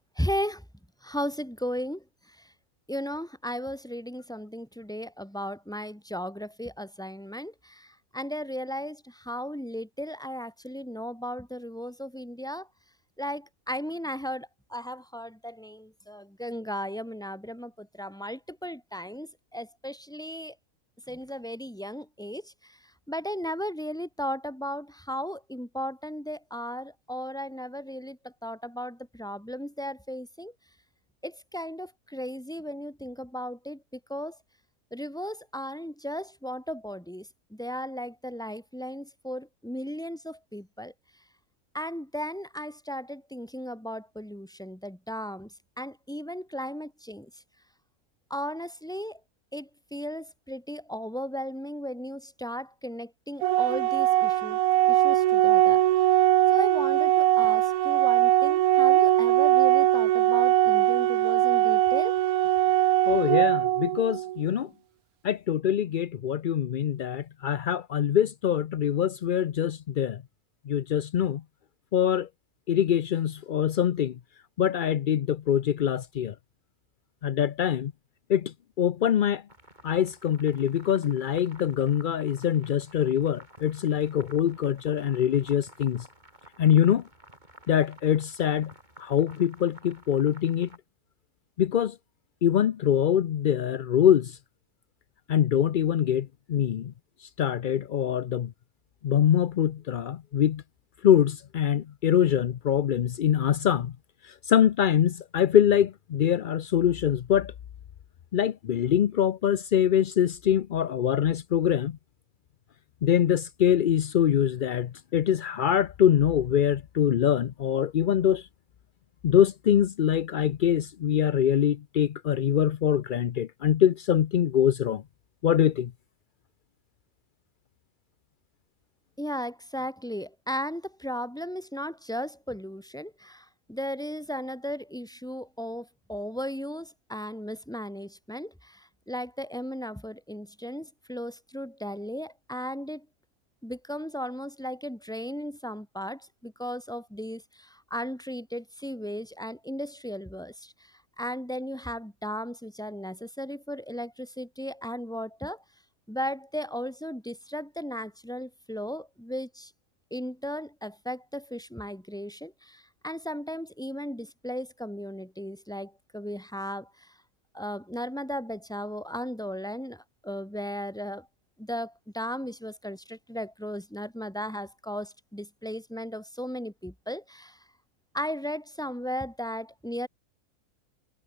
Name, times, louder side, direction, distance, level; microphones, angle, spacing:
voice 1, 0.2-0.6 1.0-2.5 2.9-12.7 13.2-20.5 21.1-30.5 31.2-34.4 34.9-40.9 41.7-47.3 48.3-49.2 49.5-54.6 54.9-56.2 56.5-62.2 63.1-63.3 129.2-143.1 143.6-155.6 156.1-159.7 160.1-167.2 167.5-171.3 171.6-177.6 178.1-180.1, equal, ahead, 3.0 m, -36 dB
Organ, 53.4-64.4, right 14 dB, 75° right, 1.1 m, -21 dB
voice 2, 63.1-64.7 65.2-70.2 70.7-71.4 71.9-72.3 72.7-74.1 74.6-76.3 77.2-77.9 78.3-78.5 78.8-79.4 79.8-86.0 86.6-87.0 87.7-88.7 89.0-90.7 91.6-91.9 92.4-94.3 95.3-96.9 97.4-98.5 99.0-100.6 101.0-103.9 104.5-107.5 108.3-112.0 113.0-118.4 119.2-125.0 125.4-125.9, left 9 dB, 70° left, 0.4 m, -24 dB
sound 1, 79.5-90.8, right 1 dB, 30° right, 8.1 m, -52 dB
omnidirectional pair, 1.6 m